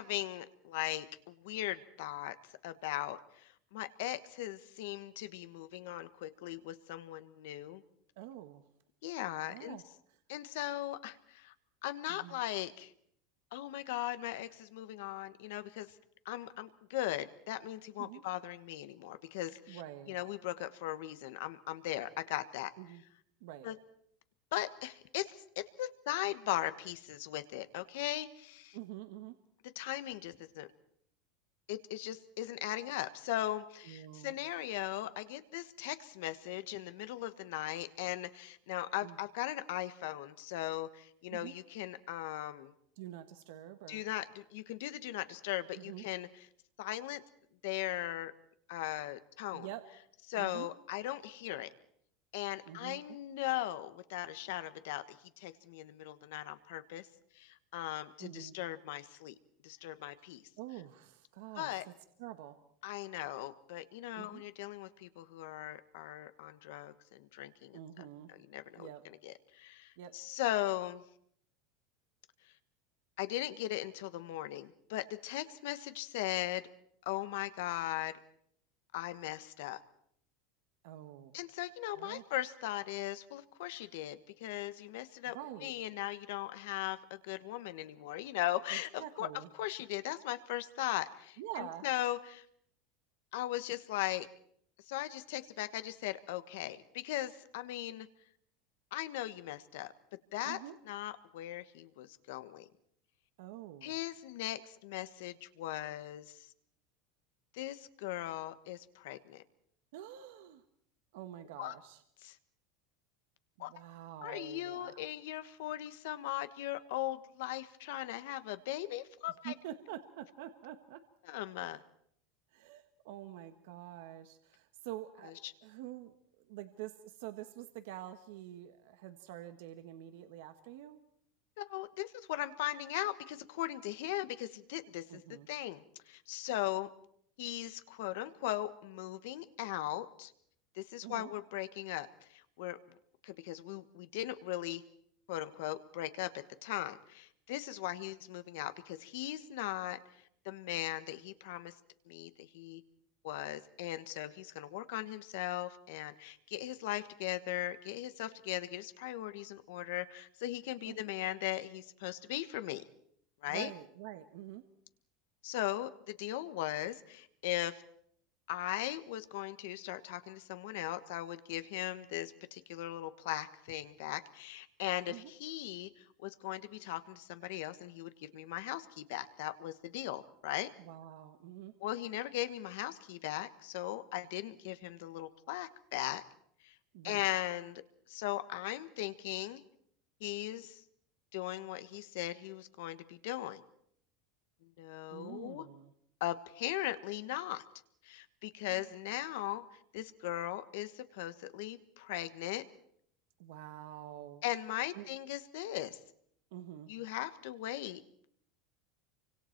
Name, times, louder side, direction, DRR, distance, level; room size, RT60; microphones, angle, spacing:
voice 1, 0.0-2.4 2.6-7.8 9.0-9.8 10.3-11.5 11.8-12.9 13.5-16.0 16.2-19.8 20.1-22.7 23.6-23.8 24.5-28.8 29.7-30.7 31.7-42.7 43.9-46.3 46.8-47.2 47.6-48.3 48.7-49.7 50.3-51.7 52.3-57.1 57.3-59.3 59.6-60.4 61.6-61.8 62.8-71.0 73.2-76.7 77.0-78.2 78.9-79.8 81.3-89.3 89.5-92.4 93.3-94.3 94.9-98.1 98.9-99.9 100.3-100.6 100.8-102.7 103.8-106.5 107.5-109.4 111.6-111.7 112.2-112.4 113.6-113.7 114.2-119.5 121.2-121.8 125.2-125.5 131.6-135.2 135.5-136.9 137.4-140.3 140.7-142.8 143.2-144.8 145.3-146.3 146.6-150.0 150.4-151.7 152.1-152.8 153.2-162.8 163.4-163.7 165.4-167.8 168.5-180.7 181.8-186.2 186.6-186.7 187.0-187.8 188.1-189.6 190.2-190.8 191.3-193.6 194.6-195.6 196.2-197.6 198.0-199.7 199.9-202.6 204.4-206.0 206.9-208.0, left 15 dB, 75° left, 12 dB, 1.3 m, -38 dB
voice 2, 8.2-8.6 9.4-9.8 12.1-12.4 18.0-18.2 19.7-20.2 22.8-23.0 23.4-23.7 28.7-29.3 33.8-34.4 39.0-39.2 41.3-41.5 43.0-44.0 45.8-46.0 49.5-49.8 50.3-50.7 52.7-53.1 58.2-58.5 60.6-61.9 62.2-62.6 64.2-64.4 67.7-68.3 68.8-69.0 70.0-70.1 80.8-81.3 82.0-82.2 85.3-85.7 88.7-89.5 91.4-91.9 100.4-100.8 103.4-104.0 109.9-110.6 111.1-112.0 113.6-115.0 119.4-121.0 122.5-126.1 126.5-131.0 135.1-135.5 141.0-141.3 160.9-161.0 163.5-164.6 175.1-175.3 180.8-181.7 186.9-187.2 195.1-195.9 198.7-198.8 203.4-204.4 204.9-205.1 206.5-206.9, right 13 dB, 75° right, 9 dB, 1.3 m, -47 dB
29.0 x 25.0 x 4.6 m, 0.66 s
supercardioid pair, 165°, 0 cm